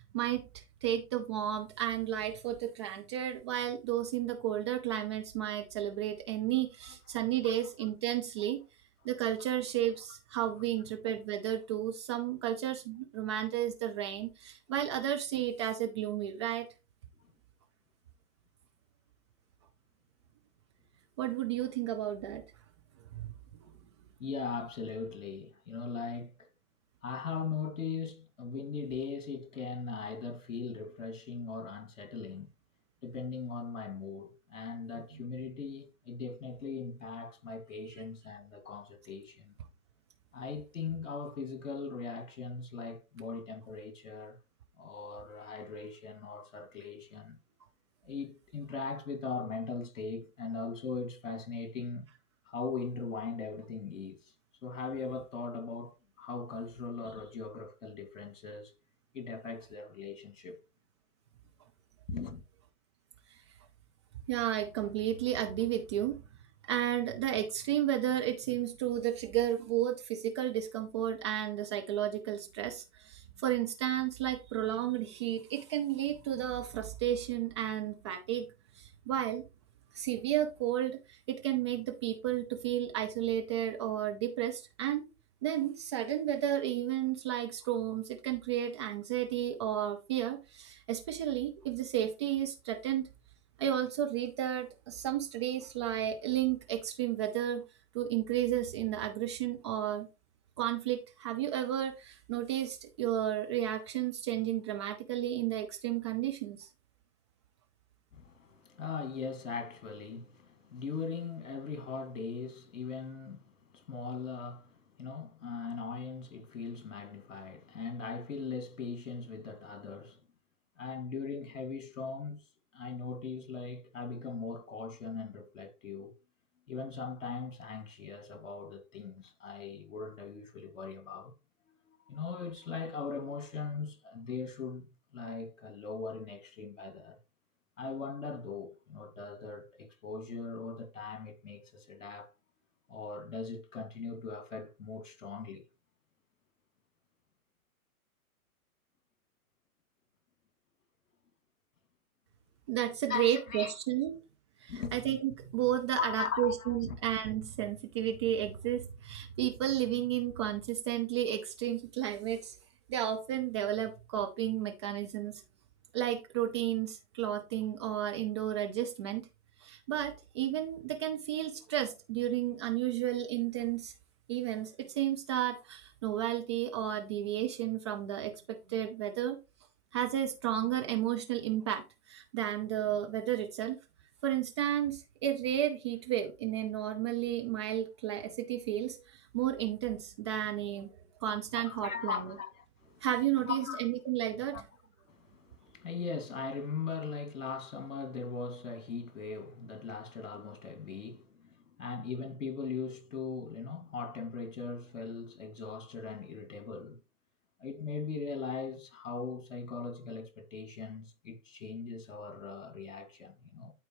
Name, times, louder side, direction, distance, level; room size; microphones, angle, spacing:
voice 1, 0.1-8.6 9.0-16.7 21.2-22.4 23.1-23.3 37.9-38.0 63.3-63.4 64.3-66.2 66.7-78.5 78.8-79.5 79.9-85.0 85.4-93.1 93.6-97.6 97.9-100.1 100.6-106.7 152.7-154.1 154.6-162.6 162.9-165.4 165.9-169.3 169.6-173.9 174.3-179.4 179.9-183.8 184.2-190.9 191.2-192.4 193.0-194.6, right 12 dB, 20° right, 0.5 m, -32 dB
voice 2, 24.2-26.5 27.0-32.5 33.0-39.5 40.3-44.4 44.8-47.4 48.0-52.1 52.5-54.3 54.6-58.7 59.1-60.6 62.1-62.4 108.1-120.2 120.8-122.4 122.7-126.1 126.7-131.3 131.8-134.9 135.1-137.2 137.8-142.3 142.9-145.6 153.1-153.7 154.7-155.0 156.0-157.0 191.6-193.1 193.4-193.9 194.5-194.6 195.1-207.0 207.6-213.7, left 5 dB, 60° left, 2.2 m, -40 dB
12.5 x 4.4 x 3.0 m
figure-of-eight pair, 125°, 44 cm